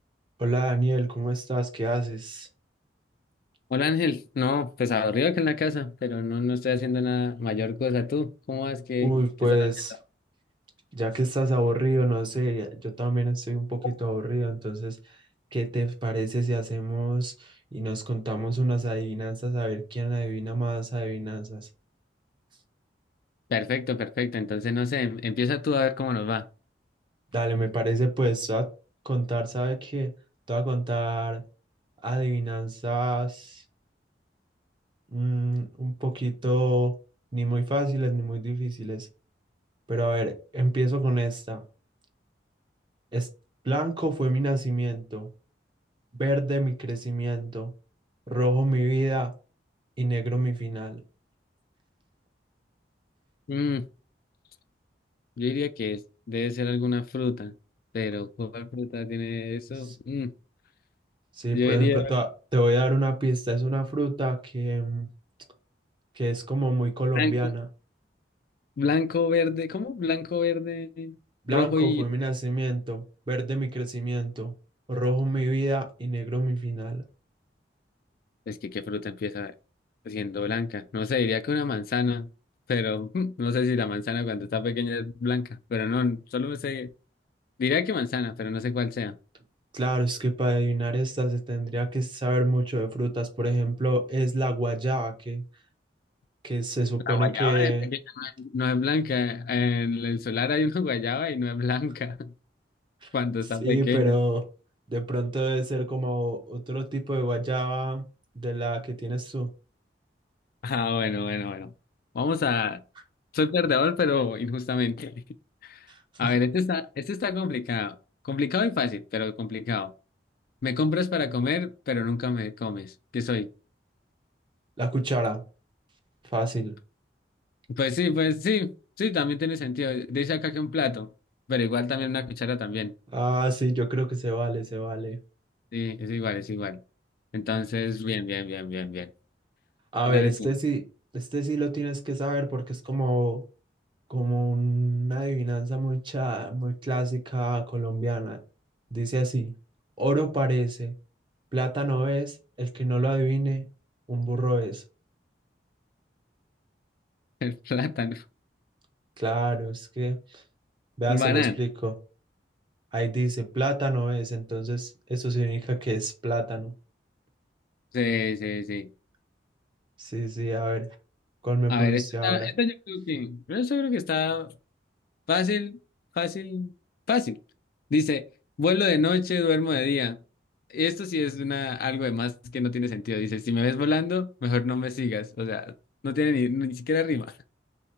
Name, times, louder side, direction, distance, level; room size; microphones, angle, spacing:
voice 1, 0.4-2.5 9.0-9.9 10.9-15.0 15.5-21.7 27.3-28.7 29.0-30.1 30.5-31.4 32.0-33.6 35.1-36.9 37.3-39.1 39.9-41.6 43.1-43.3 43.6-45.3 46.2-47.7 48.3-49.3 50.0-51.0 59.7-59.9 61.4-65.1 66.2-67.7 71.4-74.5 74.9-77.0 89.7-95.4 96.4-97.9 103.0-103.1 103.6-104.4 104.9-108.1 108.3-109.5 115.9-116.3 124.8-125.4 126.3-126.7 133.1-135.2 139.9-140.8 141.1-143.4 144.1-148.4 148.9-149.5 150.0-150.9 151.5-153.6 154.1-154.8 159.2-160.4 161.0-161.9 162.9-166.7 170.0-170.9 171.4-172.5, right 1 dB, 30° right, 0.7 m, -27 dB
voice 2, 3.7-9.1 23.5-26.4 53.5-53.9 55.4-56.0 56.3-57.5 57.9-60.3 61.5-62.2 67.1-67.5 68.8-71.2 71.5-72.0 78.5-79.5 80.1-82.3 82.7-86.9 87.6-89.2 97.1-102.3 103.1-104.2 110.6-111.7 112.1-112.8 113.3-115.1 115.6-115.8 116.2-118.0 118.2-119.9 120.6-123.5 127.8-128.7 129.0-131.1 131.5-132.9 135.7-136.8 137.3-139.1 140.1-140.5 157.4-158.2 161.1-161.6 167.9-168.9 171.7-174.5 175.3-175.8 176.2-176.7 177.1-177.4 177.9-178.2 178.6-180.2 180.7-185.7 186.0-187.3, left 5 dB, 55° left, 0.3 m, -27 dB
3.4 x 2.8 x 4.3 m
head